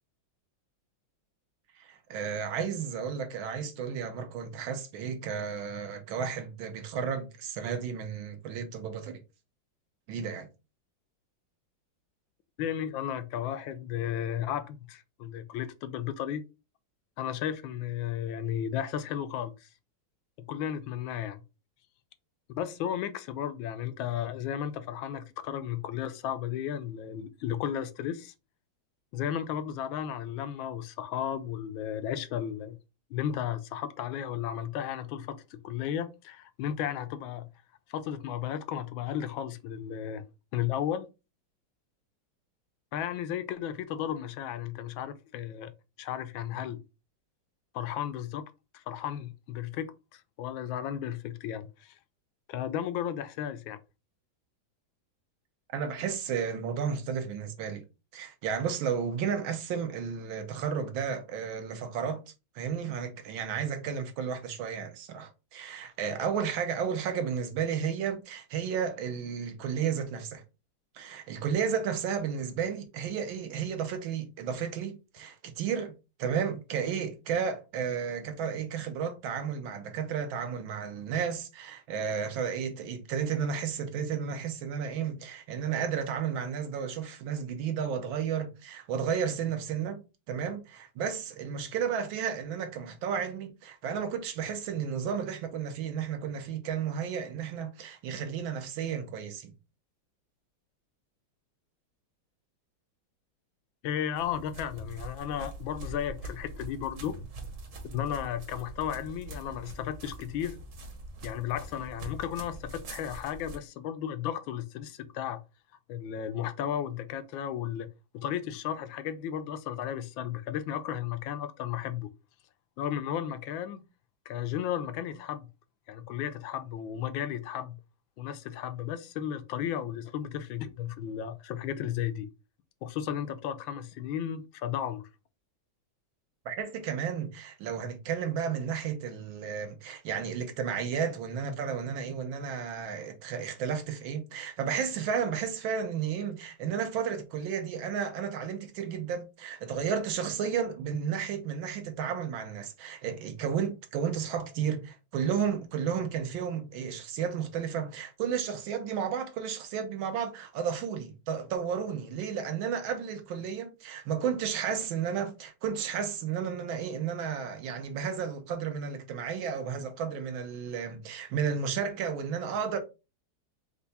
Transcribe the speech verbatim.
آه عايز اقول لك عايز تقول لي يا ماركو، انت حاسس بايه ك... كواحد بيتخرج السنه دي من كليه طب بيطري جديده يعني. صدقني أنا كواحد آه، عبد لكلية الطب البيطري. أنا شايف إن آه، يعني ده إحساس حلو خالص وكلنا نتمناه يعني. بس هو ميكس برضه، يعني أنت زي ما أنت فرحان إنك تتخرج من الكلية الصعبة دي اللي اللي كلها ستريس، زي ما أنت برضه زعلان على اللمة والصحاب والعشرة اللي أنت اتصاحبت عليها واللي عملتها يعني طول فترة الكلية. إن أنت يعني هتبقى فترة مقابلاتكم هتبقى أقل خالص من ال- من الأول. فيعني زي كده في تضارب مشاعر، انت مش عارف مش عارف يعني هل فرحان بالظبط، فرحان بيرفكت ولا زعلان بيرفكت يعني. فده مجرد احساس يعني. انا بحس الموضوع مختلف بالنسبه لي. يعني بص، لو جينا نقسم التخرج ده آه، لفقرات، فاهمني؟ فهنك- يعني عايز اتكلم في كل واحده شويه يعني الصراحه. آه، اول حاجه اول حاجه بالنسبه لي هي هي الكليه ذات نفسها. الكليه ذات نفسها بالنسبه لي هي ايه؟ هي ضافت لي اضافت لي كتير، تمام؟ كايه ك آه كبتاع ايه كخبرات تعامل مع الدكاتره، تعامل مع الناس. آه بتاع ايه ابتديت ان انا احس ابتديت ان انا احس ان انا ايه ان انا قادر اتعامل مع الناس ده واشوف ناس جديده واتغير واتغير سنه بسنه، تمام. بس المشكله بقى فيها ان انا كمحتوى علمي، فانا ما كنتش بحس ان النظام اللي احنا كنا فيه ان احنا كنا فيه كان مهيأ ان احنا يخلينا نفسيا كويسين. ايه اه ده فعلا يعني انا برضه زيك في الحتة دي برضه. ان انا كمحتوى علمي انا ما استفدتش كتير. يعني بالعكس انا يعني ممكن اكون انا استفدت ح- حاجة، بس برضه الضغط والاسترس بتاع المحتوى والدكاترة وال- وطريقة الشرح، الحاجات دي برضه أثرت عليا بالسلب، خلتني أكره المكان أكتر ما أحبه. رغم إن هو المكان كجنرال مكان يتحب، يعني كلية تتحب ومجال يتحب وناس تتحب، بس الطريقة والأسلوب بتفرق جدا في ال- في الحاجات اللي زي دي. وخصوصا إن أنت بتقعد خمس سنين فده عمر. بحس كمان لو هنتكلم بقى من ناحية ال يعني الاجتماعيات، وان انا بتاع ده، وان انا ايه وان انا اتخ- اختلفت في ايه. فبحس فعلا بحس فعلا ان ايه ان انا في فترة الكلية دي انا انا اتعلمت كتير جدا. اتغيرت شخصيا من ناحية من ناحية التعامل مع الناس. اه، كونت كونت صحاب كتير، كلهم كلهم كان فيهم ايه شخصيات مختلفة. كل الشخصيات دي مع بعض كل الشخصيات دي مع بعض اضافوا لي ط- طوروني. ليه؟ لان انا قبل الكلية ما كنتش حاسس ان انا كنتش حاسس ان انا ان انا ايه ان انا يعني بهذا القدر من الاجتماعيه، او بهذا القدر من ال- من المشاركه، وان انا اقدر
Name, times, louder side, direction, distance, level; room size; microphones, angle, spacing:
voice 1, 1.8-9.2 10.1-10.5 55.7-57.8 58.1-62.2 62.5-70.4 70.9-75.9 76.2-99.5 136.4-172.8, right 7 dB, 90° right, 1.6 m, -33 dB
voice 2, 12.6-16.4 17.2-19.7 20.4-21.4 22.5-28.3 29.1-32.8 33.1-37.5 37.9-40.2 40.5-41.1 42.9-45.7 46.0-46.8 47.7-48.4 48.7-52.0 52.5-53.8 103.8-107.2 107.8-110.6 111.2-115.4 115.9-117.9 118.1-122.1 122.8-123.8 124.3-125.5 125.9-127.8 128.2-132.3 132.8-135.0, left 10 dB, 85° left, 1.3 m, -34 dB
sound 1, 104.2-113.6, right 2 dB, 65° right, 1.7 m, -43 dB
4.5 x 2.2 x 4.0 m
omnidirectional pair, 2.1 m